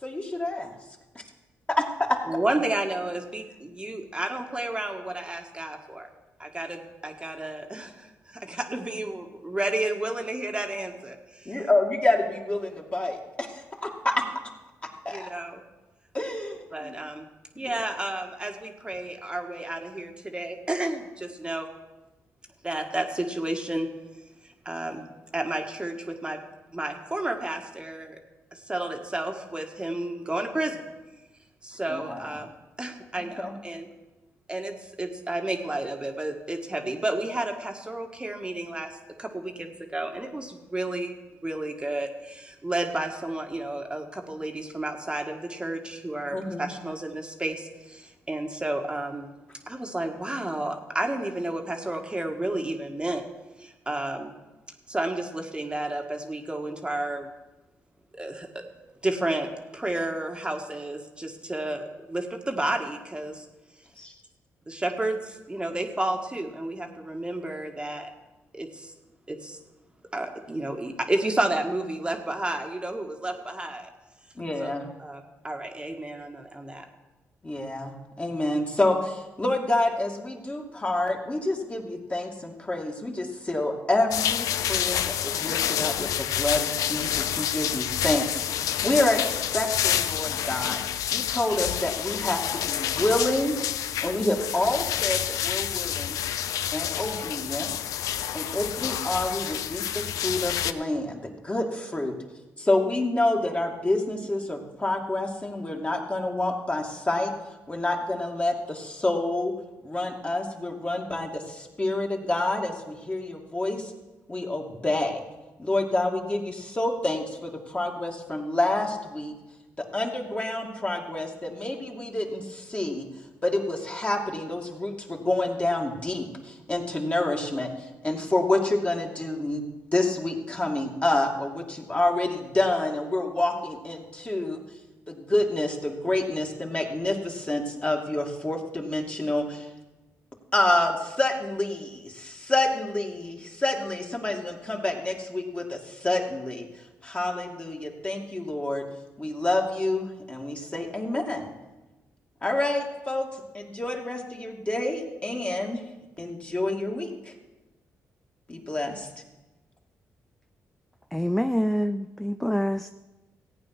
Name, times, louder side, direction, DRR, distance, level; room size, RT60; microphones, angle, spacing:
voice 1, 0.0-0.7 1.7-2.2 11.5-14.2 15.0-15.3 16.1-16.9 17.8-17.9 31.9-32.3 33.4-33.6 46.3-46.7 64.0-64.1 74.4-74.9 77.4-88.4 88.8-90.8 91.1-93.6 94.0-96.2 96.7-97.7 98.3-102.1 102.6-107.3 107.7-109.5 109.8-113.9 114.3-115.2 115.6-119.3 119.8-123.1 123.4-127.7 128.0-129.6 129.9-134.6 135.1-139.7 140.5-146.7 147.0-148.8 149.2-151.5 152.4-153.3 153.5-155.8 156.2-157.3 158.5-159.1, left 2 dB, 25° left, 1 dB, 2.4 m, -28 dB
voice 2, 2.3-6.1 6.4-11.7 15.1-15.6 16.7-17.3 17.6-21.7 22.6-23.9 24.6-25.0 25.3-26.4 26.7-28.2 28.5-30.8 31.6-32.5 32.8-33.9 34.5-38.9 39.2-41.1 41.4-49.3 49.7-53.2 53.6-54.3 54.9-57.3 58.1-58.5 59.0-63.4 64.7-68.1 68.5-68.9 69.3-69.6 70.1-73.9 74.6-74.7 75.0-76.9, right 1 dB, 20° right, 4 dB, 1.7 m, -31 dB
sound 1, 84.1-100.7, left 10 dB, 80° left, 0.5 m, -28 dB
voice 3, 161.1-162.9, equal, 5° left, 10 dB, 0.5 m, -26 dB
15.0 x 8.9 x 6.0 m, 1.1 s
supercardioid pair, 65°, 6 cm